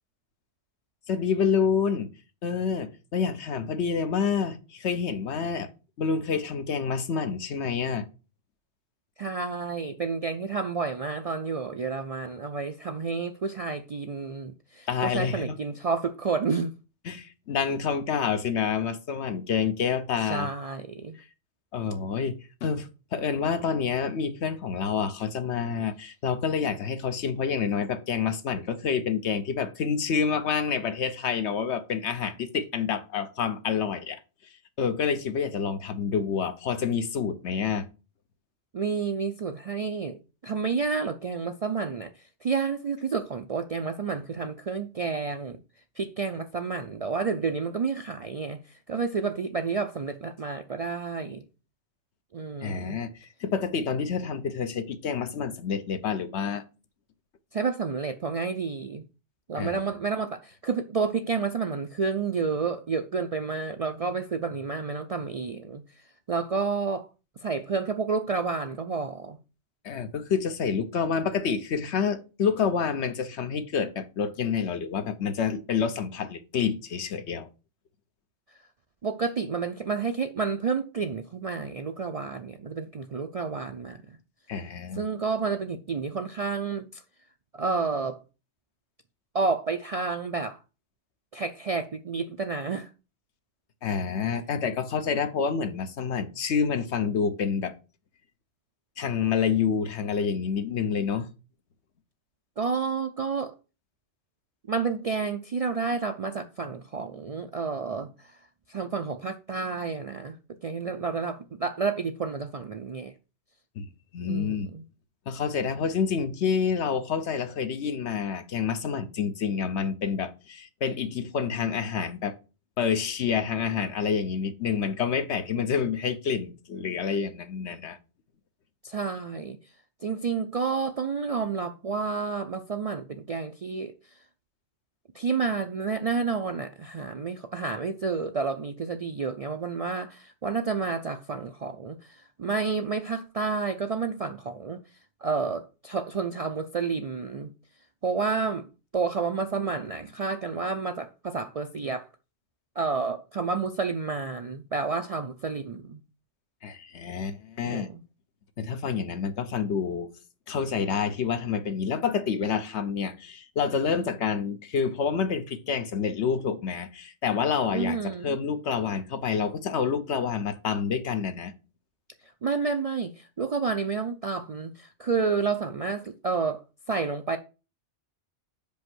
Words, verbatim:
สวัสดีบอลลูนเออเราอยากถามพอดีเลยว่าเคยเห็นว่าบอลลูนเคยทำแกงมัสมั่นใช่ไหมอ่ะใช่เป็นแกงที่ทำบ่อยมากตอนอยู่เยอรมันเอาไว้ทำให้ผู้ชายกินตายแล้ผู้ชายคนไหนวกินชอบทุกคน ดังคำกล่าวสินะมัสมั่นแกงแก้วตาใช่โอ้ยเออเผอิญว่าตอนเนี้ยมีเพื่อนของเราอ่ะเขาจะมาเราก็เลยอยากจะให้เขาชิมเพราะอย่างน้อยๆแบบแกงมัสมั่นก็เคยเป็นแกงที่แบบขึ้นชื่อมากๆในประเทศไทยเนาะว่าแบบเป็นอาหารที่ติดอันดับเอ่อความอร่อยอ่ะเออก็เลยคิดว่าอยากจะลองทำดูอ่ะพอจะมีสูตรไหมอ่ะมีมีสูตรให้ทำไม่ยากหรอกแกงมัสมั่นน่ะที่ยากที่สุดของตัวแกงมัสมั่นคือทำเครื่องแกงพริกแกงมัสมั่นแต่ว่าเดี๋ยวเดี๋ยวนี้มันก็มีขายไงก็ไปซื้อแบบที่แบบที่แบบสำเร็จมาก็ได้อือ่ามคือปกติตอนที่เธอทำคือเธอใช้พริกแกงมัสมั่นสำเร็จเลยป่ะหรือว่า ใช้แบบสำเร็จเพราะง่ายดีเราไม่ต้องมาอ่าไม่ต้องมาตัดคือตัวพริกแกงมัสมั่นมันเครื่องเยอะเยอะเกินไปมากแล้วก็ไปซื้อแบบนี้มาไม่ต้องตำเองแล้วก็ใส่เพิ่มแค่พวกลูกกระวานก็พอ อ่าก็คือจะใส่ลูกกระวานปกติคือถ้าลูกกระวานมันจะทำให้เกิดแบบรสยังไงเหรอหรือว่าแบบมันจะเป็นรสสัมผัสหรือกลิ่นเฉยๆเดียวปกติมันเป็นมันให้แค่มันเพิ่มกลิ่นเข้ามาไอ้ลูกกระวานเนี่ยมันจะเป็นกลิ่นของลูกกระวานมาอ่ซึ่งาก็มันจะเป็นกลิ่นที่ค่อนข้างเอ่อออกไปทางแบบแขกๆนิดๆแต่นะ อ่าแต่แต่ก็เข้าใจได้เพราะว่าเหมือนมัสมั่นชื่อมันฟังดูเป็นแบบทางมลายูทางอะไรอย่างนี้นิดนึงเลยเนาะก็ก็มันเป็นแกงที่เราได้รับมาจากฝั่งของเอ่อทางฝั่งของภาคใต้อะนะเป็นแกงที่เราได้รับได้รับอิทธิพลมาจากฝั่งนั้นไงอือืมมก็เข้าใจได้เพราะจริงๆที่เราเข้าใจและเคยได้ยินมาแกงมัสมั่นจริงๆอ่ะมันเป็นแบบเป็นอิทธิพลทางอาหารแบบเปอร์เซียทางอาหารอะไรอย่างนี้นิดนึงมันก็ไม่แปลกที่มันจะให้กลิ่นหรืออะไรอย่างนั้นนะนะใช่จริงๆก็ต้องยอมรับว่ามัสมั่นเป็นแกงที่ที่มาแน่แน่นอนอ่ะหาไม่หาไม่เจอแต่เรามีทฤษฎีเยอะไงว่ามันว่าว่าน่าจะมาจากฝั่งของไม่ไม่ภาคใต้ก็ต้องเป็นฝั่งของเอ่อชชนชาวมุสลิมเพราะว่าตัวคำว่ามัสมั่นน่ะคาดกันว่ามาจากภาษาเปอร์เซียเอ่อคำว่ามุสลิมมานแปลว่าชาวมุสลิมอ่า อืม แต่ถ้าฟังอย่างนั้นมันก็ฟังดูเข้าใจได้ที่ว่าทำไมเป็นอย่างนี้แล้วปกติเวลาทำเนี่ยเราจะเริ่มจากการคือเพราะว่ามันเป็นพริกแกงสำเร็จรูปถูกไหมแต่ว่าเราอือ่ะอยากจะเพิ่มม ลูกกระวานเข้าไปเราก็จะเอาลูกกระวานมาตำด้วยกันนะนะไม่ไม่ไม่ลูกกระวานนี้ไม่ต้องตำคือเราสามารถเอ่อใส่ลงไป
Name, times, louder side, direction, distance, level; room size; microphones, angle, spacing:
voice 1, 1.1-2.1 2.4-5.7 6.0-8.0 14.9-15.5 17.0-20.5 21.1-21.2 21.7-22.3 22.6-34.2 34.8-37.9 52.6-56.6 59.6-59.8 69.8-77.5 84.5-85.0 93.8-97.7 99.0-101.3 113.8-114.7 115.3-122.4 122.8-128.0 156.6-157.9 158.6-160.1 160.5-171.5, left 6 dB, 75° left, 1.1 m, -28 dB
voice 2, 9.2-16.7 20.3-21.2 38.7-45.6 46.0-51.5 52.3-53.0 57.5-59.0 59.5-65.8 66.3-67.1 67.4-69.4 79.0-84.2 85.0-87.0 87.5-88.2 89.3-90.6 91.3-92.9 102.6-103.5 104.7-108.4 108.7-113.1 114.2-114.8 128.8-129.6 130.0-133.9 135.1-144.8 145.2-147.5 148.0-152.1 152.8-156.0 157.6-157.9 167.7-168.4 172.4-176.6 176.9-177.4, right 5 dB, 55° right, 0.4 m, -30 dB
5.4 x 5.3 x 6.1 m
omnidirectional pair, 1.2 m